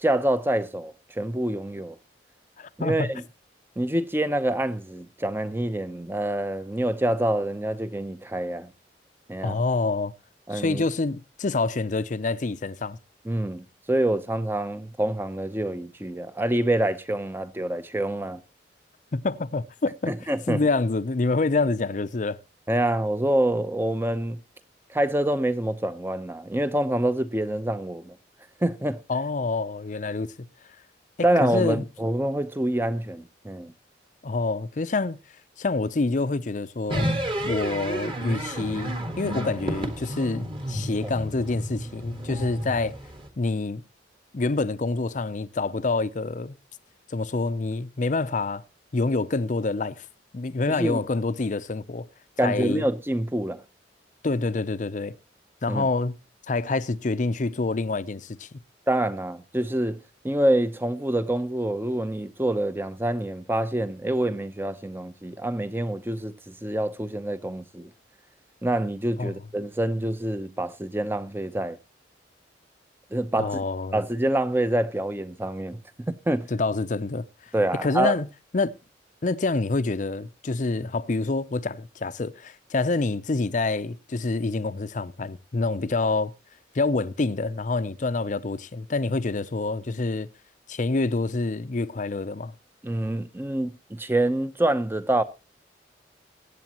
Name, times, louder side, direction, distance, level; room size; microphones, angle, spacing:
voice 1, 0.0-2.0 2.8-3.2 3.8-8.7 9.3-9.6 10.5-10.8 13.2-18.4 20.1-20.7 22.7-24.4 24.9-28.2 28.6-29.0 31.2-33.7 41.0-41.1 50.7-51.0 52.4-53.6 55.7-55.9 58.9-60.0 60.2-67.9 68.6-71.8 73.1-73.6 73.9-75.8 76.1-76.5 77.5-78.2 92.8-95.2, right 1 dB, 10° right, 0.6 m, -26 dB
voice 2, 2.6-3.1 9.4-10.1 10.5-13.0 19.1-20.1 20.5-22.4 29.1-30.3 31.4-31.8 34.2-35.2 35.6-37.1 37.5-43.0 43.4-43.8 44.3-46.6 47.1-48.6 48.9-50.1 50.3-52.1 52.4-52.8 54.2-55.1 55.6-56.1 56.5-58.6 69.2-69.3 73.4-74.0 76.5-77.2 77.8-78.3 78.5-78.8 79.2-86.3 86.7-90.3 90.7-92.5, left 3 dB, 45° left, 0.6 m, -27 dB
sound 1, 36.9-43.3, right 1 dB, 30° right, 1.6 m, -31 dB
21.5 x 8.4 x 2.9 m
head